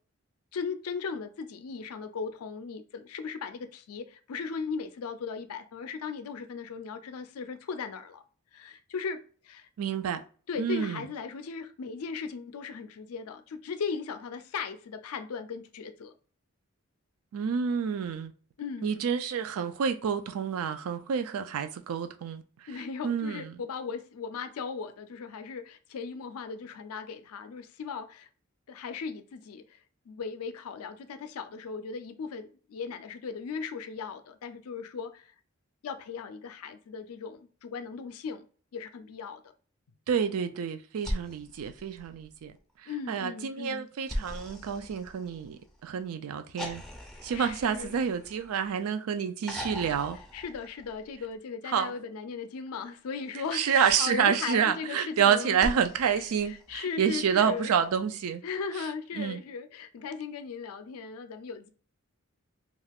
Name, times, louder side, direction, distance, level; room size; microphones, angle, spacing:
voice 1, 0.5-8.2 8.5-9.7 10.5-16.1 18.6-19.1 22.7-28.3 28.7-29.8 30.1-35.3 35.8-38.5 38.7-39.4 42.9-43.9 47.1-48.0 50.1-55.7 56.4-57.7 58.4-61.7, left 5 dB, 90° left, 0.4 m, -37 dB
voice 2, 9.8-10.2 10.6-11.0 17.3-18.3 18.8-22.4 23.0-23.5 40.1-42.5 43.1-46.8 47.2-50.2 51.7-51.9 53.5-58.4 59.2-59.4, right 7 dB, 85° right, 0.4 m, -28 dB
sound 1, 41.0-42.6 44.1-45.8 46.6-48.8 49.4-51.3 53.2-54.0 55.6-57.1 58.6-58.7, equal, ahead, 0.4 m, -40 dB
2.4 x 2.3 x 3.4 m
head